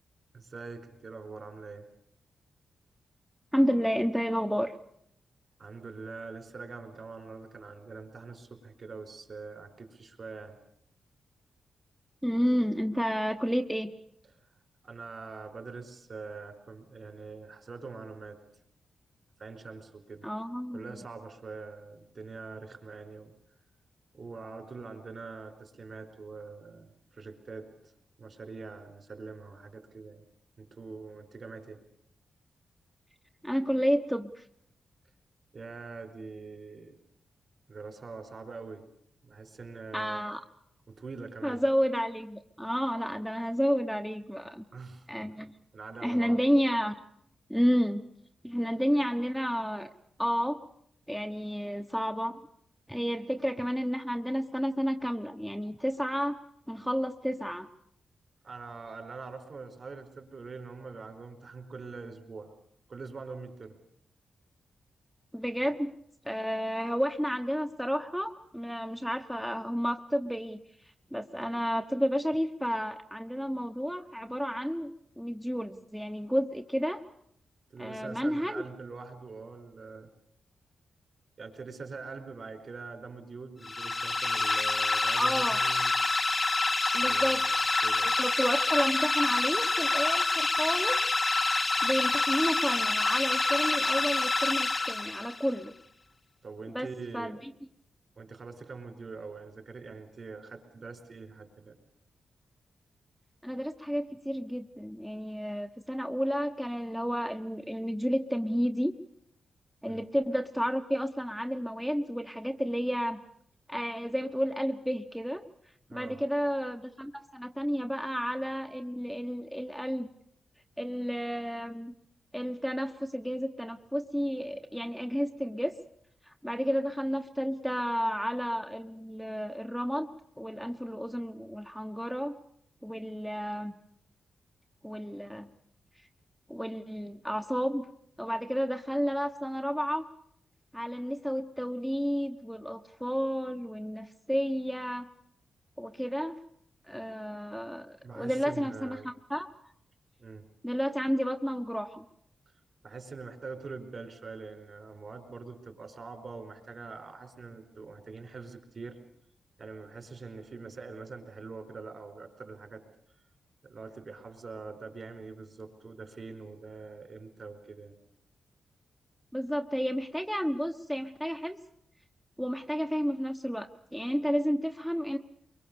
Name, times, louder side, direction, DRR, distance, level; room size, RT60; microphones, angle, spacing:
voice 1, 0.3-1.9 5.6-10.6 14.8-18.4 19.4-20.3 20.7-23.3 24.1-27.9 28.2-30.2 30.6-31.8 35.5-37.0 37.7-38.9 39.2-40.3 40.9-41.6 44.7-45.1 45.7-46.4 58.4-62.5 62.9-63.8 65.6-65.8 77.7-80.1 81.4-85.9 87.0-87.4 87.8-88.2 96.4-97.4 98.2-101.8 109.9-110.0 115.9-116.2 148.0-149.1 150.2-150.5 152.8-159.0 159.6-162.8 163.6-167.9, right 4 dB, 50° right, 5 dB, 4.6 m, -44 dB
voice 2, 3.5-4.7 12.2-13.9 20.2-20.9 33.4-34.4 39.9-40.4 41.4-44.6 45.1-45.5 46.0-46.9 47.5-48.1 48.4-49.9 50.2-50.6 51.1-52.4 52.9-56.4 56.7-57.7 65.3-65.9 66.2-70.6 71.1-77.0 77.8-78.6 85.2-85.6 86.9-87.4 88.0-91.0 91.8-95.7 96.7-96.9 97.1-97.5 103.4-108.9 109.8-113.2 113.7-115.4 115.9-120.1 120.8-121.9 122.3-125.8 126.3-130.1 130.4-132.4 132.8-133.7 134.8-135.5 136.5-137.9 138.2-140.1 140.7-145.1 145.8-146.4 146.9-149.5 150.6-152.0 169.3-171.6 172.4-175.2, equal, ahead, 5 dB, 1.0 m, -31 dB
sound 1, 83.6-95.5, left 3 dB, 30° left, 1.0 m, -27 dB
23.5 x 23.0 x 6.9 m, 0.71 s
cardioid pair, 80°, 0 cm